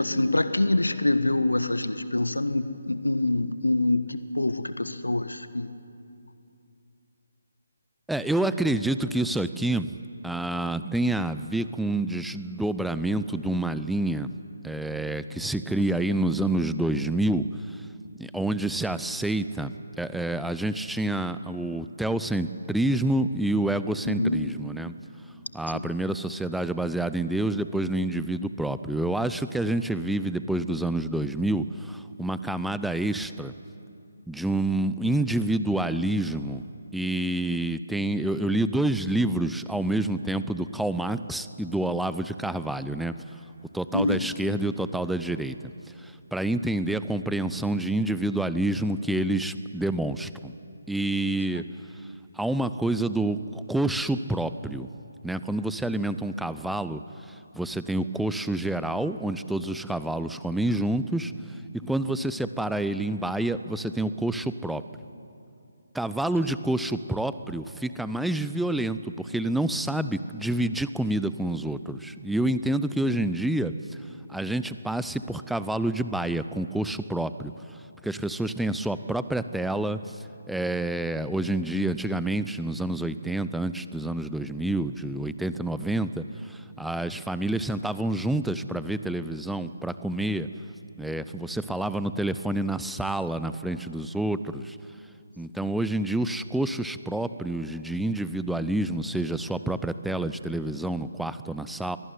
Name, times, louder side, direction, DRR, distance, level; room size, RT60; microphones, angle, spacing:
voice 1, 0.0-5.7 24.0-24.4 25.7-25.9 43.9-44.2, left 2 dB, 80° left, 11 dB, 1.5 m, -25 dB
voice 2, 8.1-9.9 10.2-14.3 14.6-17.4 18.2-24.9 25.5-33.5 34.3-36.6 36.9-43.1 43.7-45.7 46.0-50.5 50.9-51.6 52.4-54.9 55.2-57.0 57.5-61.3 61.8-64.8 65.9-73.7 74.3-77.5 78.0-80.0 80.5-90.5 91.0-94.8 95.4-102.0, right 1 dB, ahead, 12 dB, 0.6 m, -28 dB
23.5 x 18.5 x 9.4 m, 2.6 s
figure-of-eight pair, 145°, 0 cm